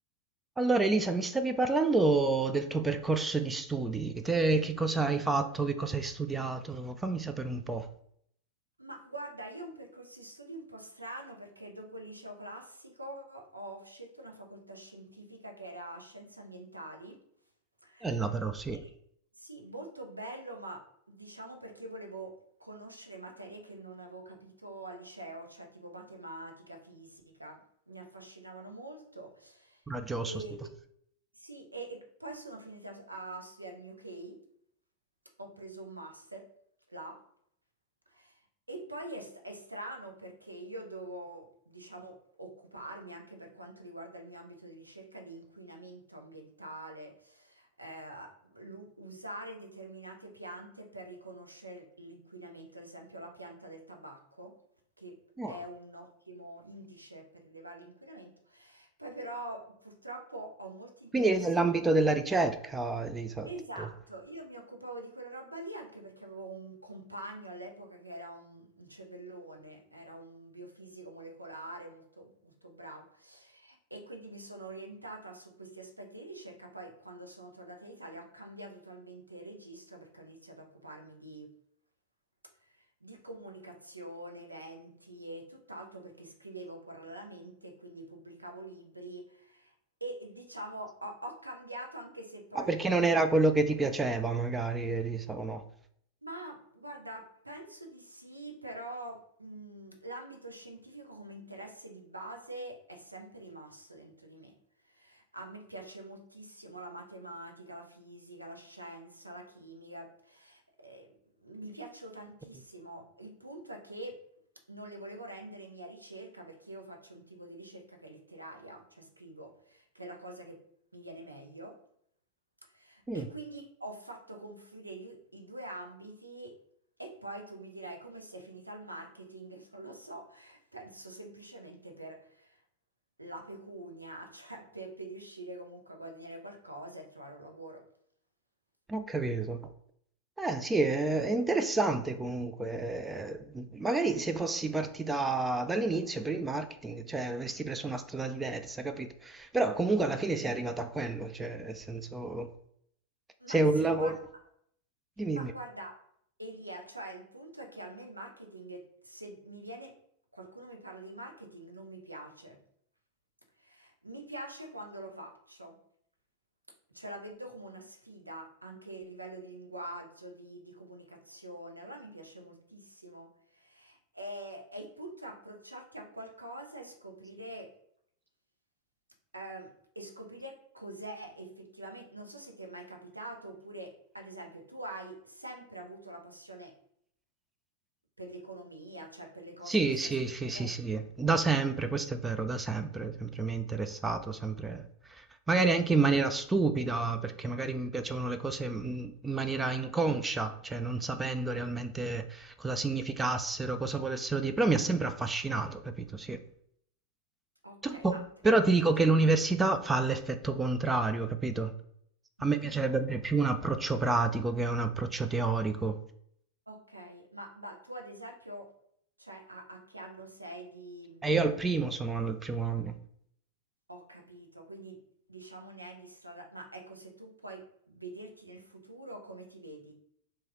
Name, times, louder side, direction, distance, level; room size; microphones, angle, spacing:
voice 1, 0.6-7.9 18.0-18.8 29.9-30.3 55.4-55.6 61.1-63.5 63.8-63.9 92.6-95.6 123.1-123.3 138.9-139.6 140.4-152.5 153.5-154.2 155.2-155.5 189.7-194.8 195.1-206.4 207.8-208.2 208.4-211.7 212.4-216.0 221.2-222.9, right 3 dB, 10° right, 0.3 m, -29 dB
voice 2, 8.8-17.2 17.8-18.3 18.7-18.9 19.4-27.6 27.9-29.8 30.2-30.7 31.3-34.4 35.4-36.5 36.9-37.2 38.1-38.4 38.7-54.6 55.0-55.2 55.5-61.7 63.4-81.5 82.7-89.7 90.0-92.7 93.0-93.1 96.2-104.6 104.8-111.1 111.4-114.2 114.7-120.6 120.9-121.8 122.7-126.6 127.0-132.6 133.2-137.8 153.4-154.2 155.3-156.0 156.4-159.9 160.3-162.6 163.6-165.8 166.9-177.7 179.3-186.7 188.2-190.1 190.5-190.7 207.6-208.2 209.0-209.1 212.4-212.6 216.7-218.7 219.2-221.5 223.9-225.0 225.3-229.9, right 1 dB, 85° right, 0.6 m, -45 dB
4.5 x 2.3 x 2.9 m
figure-of-eight pair, 90°, 0 cm